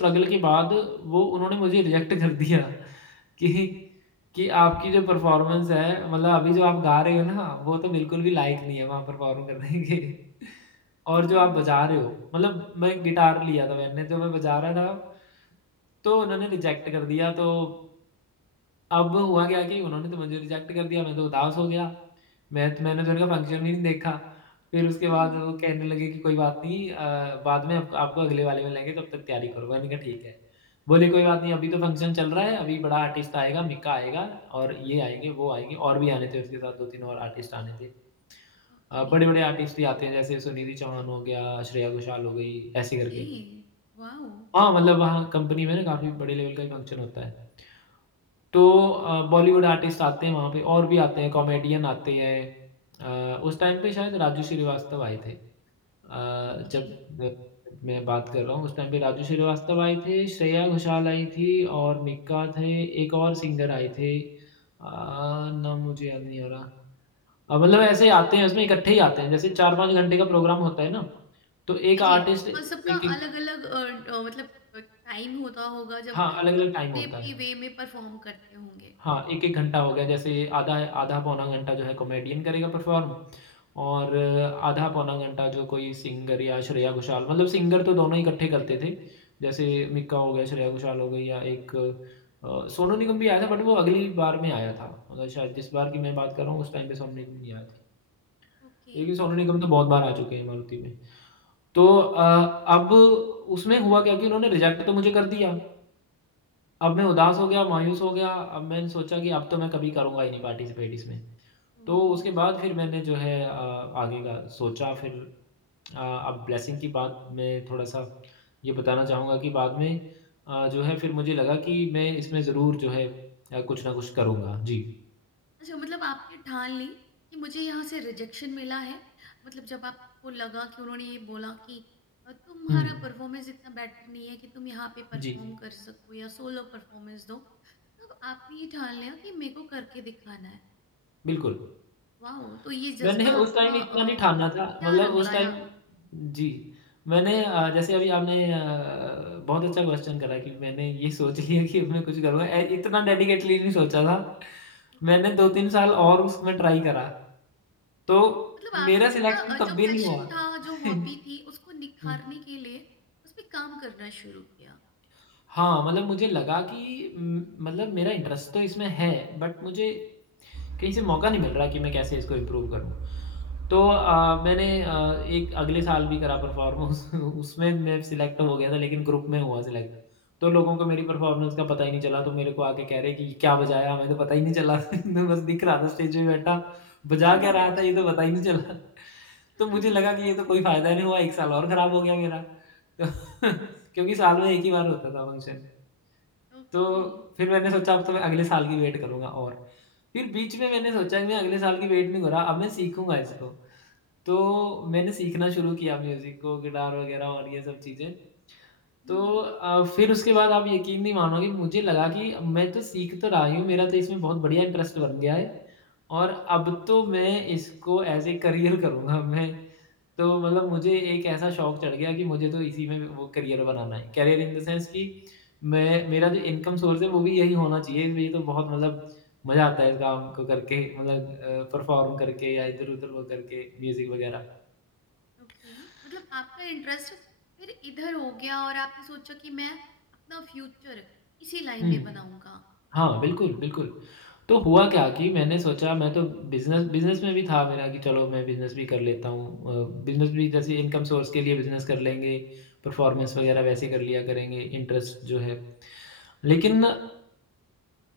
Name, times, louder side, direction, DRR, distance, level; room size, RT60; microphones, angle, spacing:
voice 1, 0.0-3.1 3.4-3.7 4.3-10.1 10.4-10.6 11.1-15.0 16.0-17.7 18.9-21.9 22.5-24.2 24.7-30.3 30.9-37.9 38.9-43.3 44.5-47.3 48.5-52.5 53.0-55.3 56.1-57.3 57.7-64.2 64.8-66.7 67.5-71.1 71.7-72.5 72.8-73.1 76.1-77.2 79.0-83.5 83.7-88.9 89.4-91.9 92.4-97.6 98.9-100.9 101.7-105.6 106.8-111.2 111.9-115.2 115.9-118.1 118.6-120.0 120.5-123.1 123.5-124.9 132.7-132.9 135.1-135.4 141.2-141.6 143.0-145.6 146.1-146.6 147.0-154.7 155.0-157.1 158.1-158.4 158.7-160.2 160.8-161.0 162.0-162.2 165.5-170.0 170.8-172.9 173.7-179.9 180.4-186.6 187.0-188.6 189.0-189.3 189.6-192.4 193.0-193.7 193.9-195.6 196.7-199.5 200.1-203.5 204.3-208.1 209.1-215.5 216.1-219.5 220.2-225.1 225.6-229.0 229.4-234.4 235.7-235.8 241.8-242.1 242.9-252.4 252.8-257.0, left 4 dB, 85° left, 7 dB, 3.4 m, -24 dB
voice 2, 11.1-11.6 25.1-25.4 38.7-39.2 43.1-43.6 43.9-44.5 56.4-57.0 72.0-72.3 72.5-74.5 74.7-76.4 76.9-78.9 98.6-99.1 111.8-112.3 125.6-126.9 127.3-129.9 130.2-131.8 132.3-140.6 142.2-144.2 144.8-145.5 158.6-159.0 159.3-162.8 163.4-164.8 187.3-187.7 187.9-188.0 189.6-190.1 196.5-197.2 209.0-209.4 235.4-237.2 237.6-239.8 240.3-241.0 241.4-242.6, left 4 dB, 30° left, 6 dB, 2.4 m, -37 dB
sound 1, 170.5-176.9, right 5 dB, 45° right, 1.4 m, -35 dB
28.5 x 28.0 x 4.8 m, 0.67 s
wide cardioid pair, 125°, 37 cm